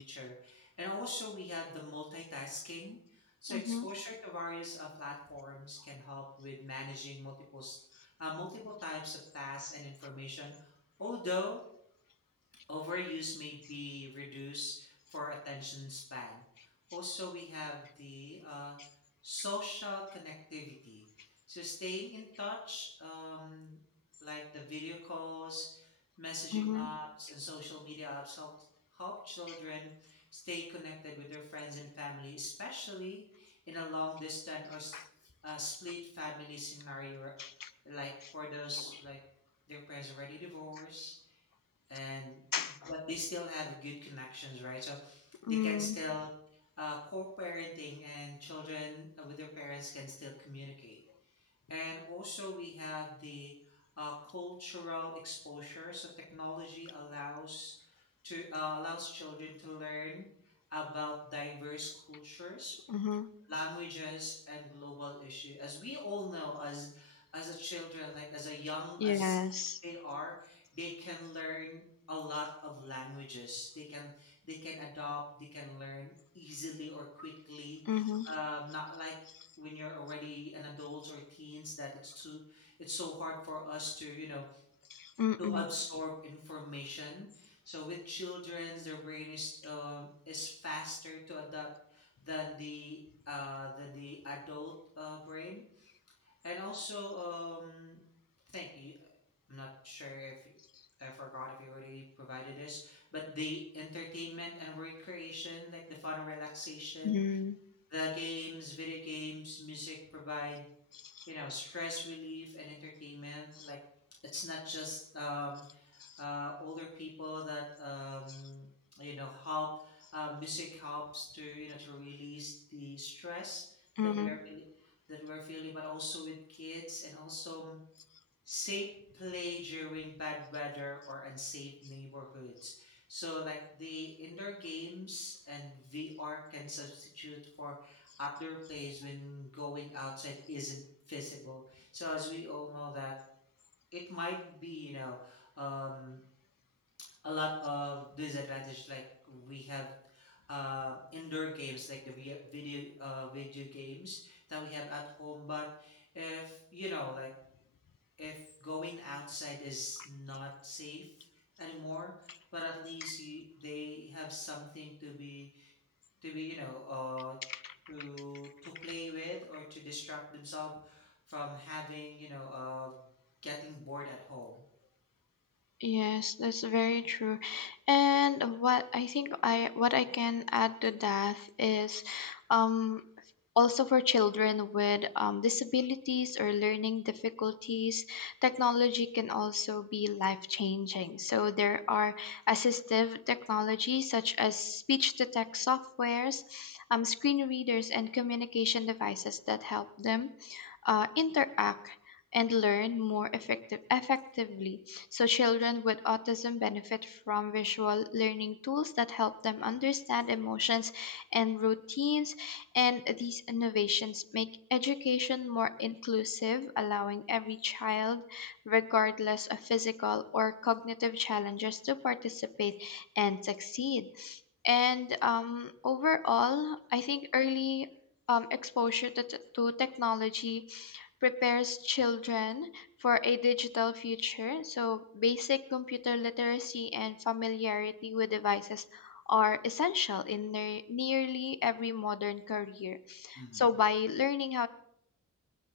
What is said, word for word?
future. And also, we have the multitasking. So, Mm-hmm. exposure to various uh, platforms can help with managing multiple, s- uh, multiple types of tasks and information. Although overuse may be reduced for attention span. Also, we have the uh, social connectivity. So, staying in touch, um, like the video calls, messaging Mm-hmm. apps, and social media apps help help children stay connected with their friends and family, especially in a long distance or s- uh, split family scenario, like for those like their parents already divorced and but they still have good connections, right? So they can Mm-hmm. still uh, co-parenting and children uh, with their parents can still communicate. And also we have the uh, cultural exposure. So technology allows to uh, allows children to learn about diverse cultures, Mm-hmm. languages, and global issue. As we all know, as as a children, like as a young as Yes. they are, they can learn a lot of languages. They can they can adopt. They can learn easily or quickly. Mm-hmm. Um, not like when you're already an adult or teens that it's too it's so hard for us to you know to Mm-mm. absorb information. So with children's, their brain is um is faster to adapt than the uh than the adult uh, brain. And also, um, think you, I'm not sure if y- I forgot if you already provided this, but the entertainment and recreation, like the fun and relaxation, Mm-hmm. the games, video games, music provide you know stress relief and entertainment. Like it's not just um uh older people that um you know help uh music helps to you know to release the stress that we are Mm-hmm. feeling that we're feeling, but also with kids. And also um, safe play during bad weather or unsafe neighborhoods. So like the indoor games and V R can substitute for outdoor plays when going outside isn't feasible. So as we all know that it might be, you know, um a lot of disadvantage, like we have um indoor games like the vi- video uh video games that we have at home. But if you know like if going outside is not safe anymore, but at least you they have something to be to be you know uh to to play with or to distract themselves from having you know uh getting bored at home. Yes, that's very true. And what I think I what I can add to that is um also for children with um, disabilities or learning difficulties, technology can also be life changing. So there are assistive technologies such as speech to text softwares, um, screen readers, and communication devices that help them uh, interact and learn more effective, effectively. So, children with autism benefit from visual learning tools that help them understand emotions and routines. And these innovations make education more inclusive, allowing every child, regardless of physical or cognitive challenges, to participate and succeed. And um, overall, I think early um, exposure to, t- to technology prepares children for a digital future. So, basic computer literacy and familiarity with devices are essential in ne- nearly every modern career. So, Hmm. by learning how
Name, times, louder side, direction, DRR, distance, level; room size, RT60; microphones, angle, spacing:
voice 1, 0.0-10.7 11.0-11.6 12.7-18.7 19.2-23.8 24.2-28.5 28.9-35.0 35.4-37.3 37.6-39.2 39.7-41.4 41.9-42.4 42.9-46.3 46.8-51.0 51.4-60.3 60.7-62.8 63.5-69.4 69.8-75.2 75.5-79.1 79.6-84.6 85.4-93.0 93.3-95.9 96.2-98.0 98.5-99.1 99.5-100.5 101.0-107.2 107.9-110.6 111.3-113.8 114.3-118.7 119.0-127.8 128.4-128.9 129.1-140.8 141.1-143.1 143.9-146.2 147.2-149.0 149.3-157.3 158.2-161.2 161.6-165.7 166.2-167.4 167.9-172.9 173.4-174.6 243.3-243.6, left 3 dB, 50° left, -2 dB, 3.0 m, -42 dB
voice 2, 3.5-3.9 26.5-26.9 34.9-35.0 37.4-37.7 42.5-42.9 45.4-46.0 62.9-63.3 69.0-69.8 77.9-78.3 84.9-85.7 107.0-107.6 111.0-111.3 113.6-113.7 116.0-116.2 124.0-124.4 167.5-168.1 175.8-183.0 183.6-227.9 228.3-244.7, left 7 dB, 90° left, 16 dB, 0.8 m, -31 dB
28.0 x 10.5 x 4.1 m, 0.69 s
wide cardioid pair, 55°, 32 cm